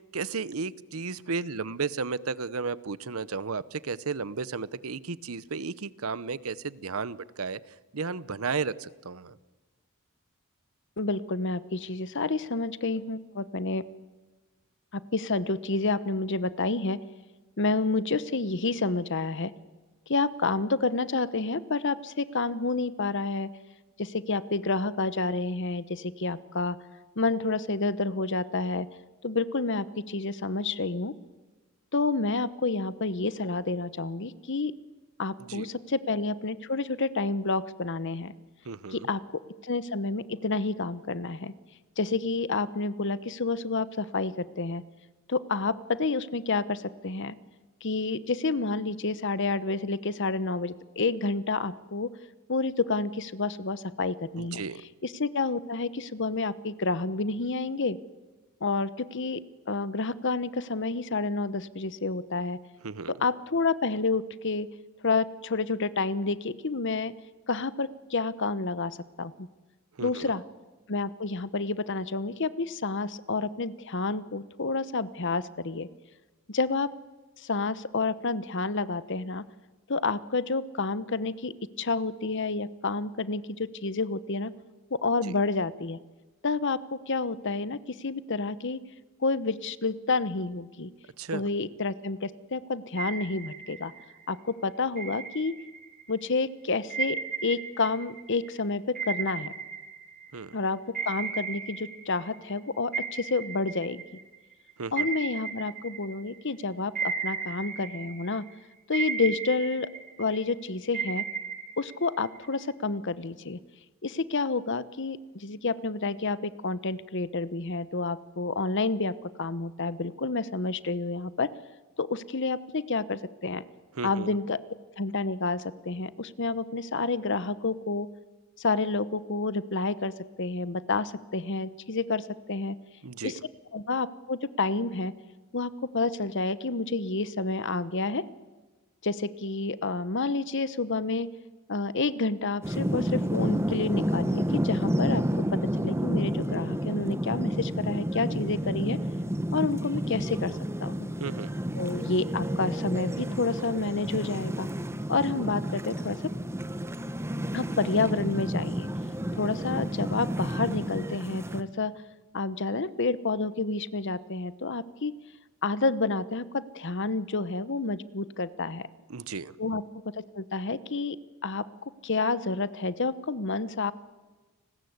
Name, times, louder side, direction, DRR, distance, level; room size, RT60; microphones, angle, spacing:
voice 1, 0.1-7.6 7.9-9.4 35.4-35.7 38.6-39.1 54.4-54.8 62.8-63.1 70.0-70.3 85.2-85.3 91.2-91.5 100.3-100.5 104.8-105.1 124.0-124.3 133.0-133.3 151.2-151.5 169.1-169.5, right 4 dB, 80° right, 18 dB, 0.9 m, -33 dB
voice 2, 11.0-13.8 14.9-17.0 17.6-19.5 20.1-23.5 24.0-26.8 27.2-28.9 29.2-31.1 31.9-34.7 35.2-38.3 38.9-39.2 39.6-41.5 42.0-44.8 45.3-47.3 47.8-52.1 52.5-54.6 55.0-58.0 58.6-59.4 59.7-62.6 63.1-64.7 65.0-67.1 67.5-69.5 70.0-70.4 70.9-75.9 76.5-76.9 77.4-79.4 79.9-84.5 84.9-86.0 86.4-88.8 89.2-90.9 91.3-93.9 94.3-95.5 96.1-99.5 100.5-104.0 104.9-108.4 108.9-109.9 110.2-111.2 111.8-113.6 114.0-119.1 119.4-121.5 122.0-123.6 124.0-124.6 125.0-128.1 128.6-132.7 133.2-133.4 133.7-135.1 135.5-138.2 139.0-141.3 141.7-149.0 149.5-151.0 151.8-154.7 155.1-156.2 157.5-158.9 159.4-161.9 162.3-165.1 165.6-168.9 169.6-169.8 170.1-171.2 171.4-171.7 172.0-173.9, left 3 dB, 60° left, 16 dB, 1.0 m, -29 dB
sound 1, 93.0-94.2 95.0-96.1 96.9-100.5 100.9-102.6 102.9-106.5 107.0-108.5 108.9-110.5 110.9-112.6, right 6 dB, 45° right, 4.9 m, -35 dB
sound 2, 142.6-161.6, equal, 10° right, 1.2 m, -30 dB
30.0 x 20.0 x 8.1 m, 1.3 s
head